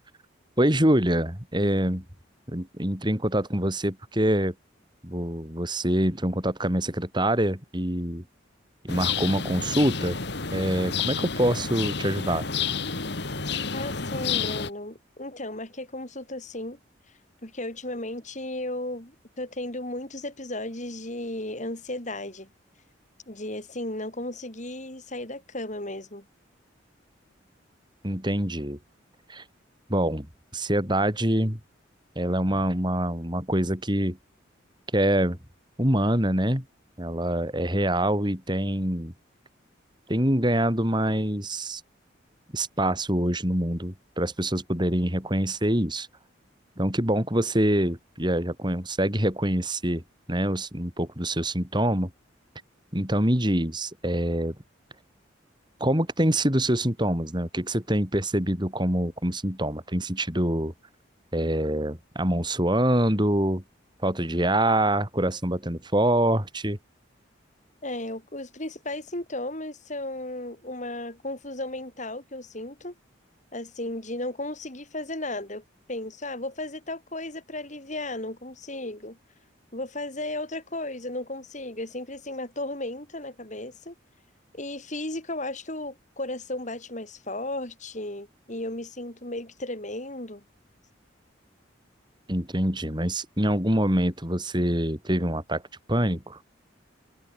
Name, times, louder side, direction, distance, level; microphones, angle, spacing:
voice 1, 0.6-2.0 2.5-4.5 5.0-8.2 8.8-10.2 10.5-12.4 28.0-28.8 29.3-29.4 29.9-30.3 30.5-31.6 32.1-34.2 34.9-35.4 35.8-36.6 37.0-39.1 40.1-41.8 42.5-46.1 46.8-50.0 50.3-52.1 52.9-54.5 55.8-60.7 61.3-63.6 64.0-66.8 92.3-95.6 95.9-96.4, right 1 dB, 25° right, 6.6 m, -25 dB
sound 1, 8.9-14.7, left 5 dB, 60° left, 1.9 m, -30 dB
voice 2, 13.7-16.8 17.4-22.5 23.3-26.2 67.8-72.9 73.5-75.6 75.9-79.2 79.7-83.9 84.5-90.4, left 1 dB, 40° left, 4.9 m, -35 dB
head